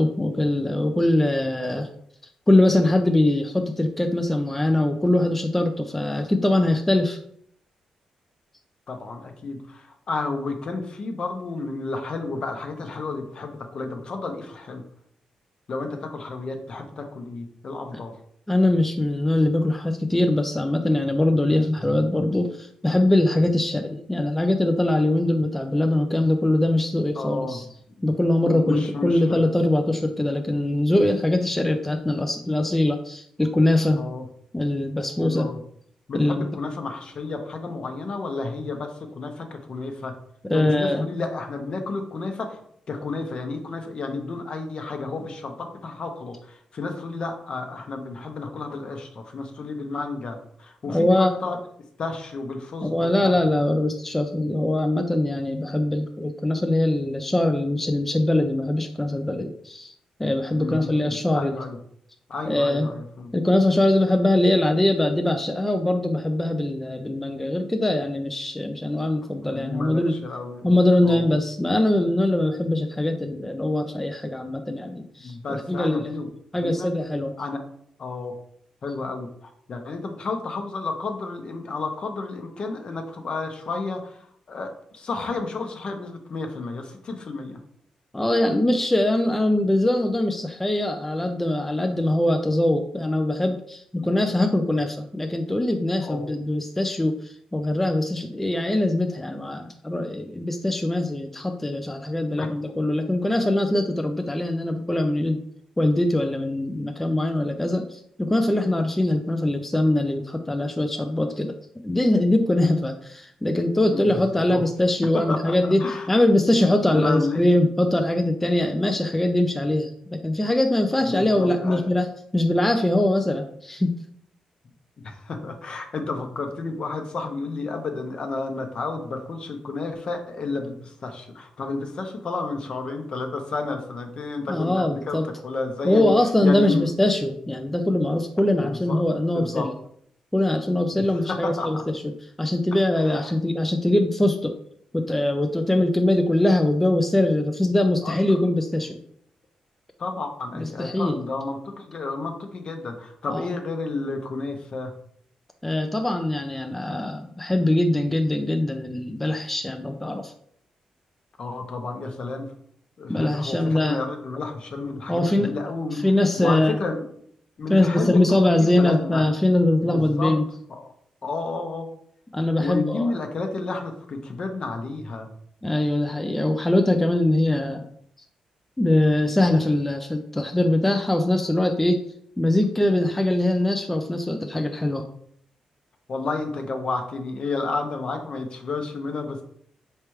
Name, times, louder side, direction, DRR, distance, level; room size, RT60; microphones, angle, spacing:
voice 1, 0.0-1.9 2.5-7.2 18.5-27.6 28.0-34.0 34.5-35.5 36.1-36.6 40.4-41.1 50.9-51.3 52.8-59.9 60.2-61.6 62.5-62.9 63.3-70.2 70.6-76.0 76.5-77.3 88.1-105.4 105.8-111.5 111.8-124.0 134.5-135.3 135.8-139.7 140.3-141.8 142.4-144.5 144.9-149.0 150.5-151.2 153.3-153.5 155.6-160.3 163.1-164.0 165.1-165.6 165.9-166.8 167.7-170.4 172.3-173.1 175.6-177.8 178.8-182.0 182.4-185.1, left 1 dB, 10° left, 5 dB, 0.3 m, -22 dB
voice 2, 8.9-14.8 15.7-18.1 27.1-27.6 27.9-28.0 28.4-29.4 33.9-34.2 35.2-35.6 36.1-40.1 40.5-42.6 42.9-51.6 52.0-53.4 60.6-61.8 62.3-63.3 69.5-70.7 71.0-71.3 75.2-76.3 76.6-76.9 77.4-77.6 78.0-78.3 78.8-87.6 94.0-94.2 96.0-96.3 102.4-102.5 113.9-114.2 114.5-114.6 115.1-116.1 116.9-117.4 121.0-121.8 125.0-136.1 136.4-136.9 138.6-139.1 139.3-139.7 140.9-141.8 142.9-143.3 148.0-148.4 150.0-154.9 161.4-162.5 163.0-166.1 166.4-167.0 167.6-168.2 168.5-169.2 169.8-170.3 170.7-170.9 171.2-171.9 172.6-175.3 186.1-189.4, left 3 dB, 50° left, 5 dB, 0.7 m, -31 dB
4.5 x 3.3 x 3.0 m, 0.67 s
cardioid pair, 100°, 2 cm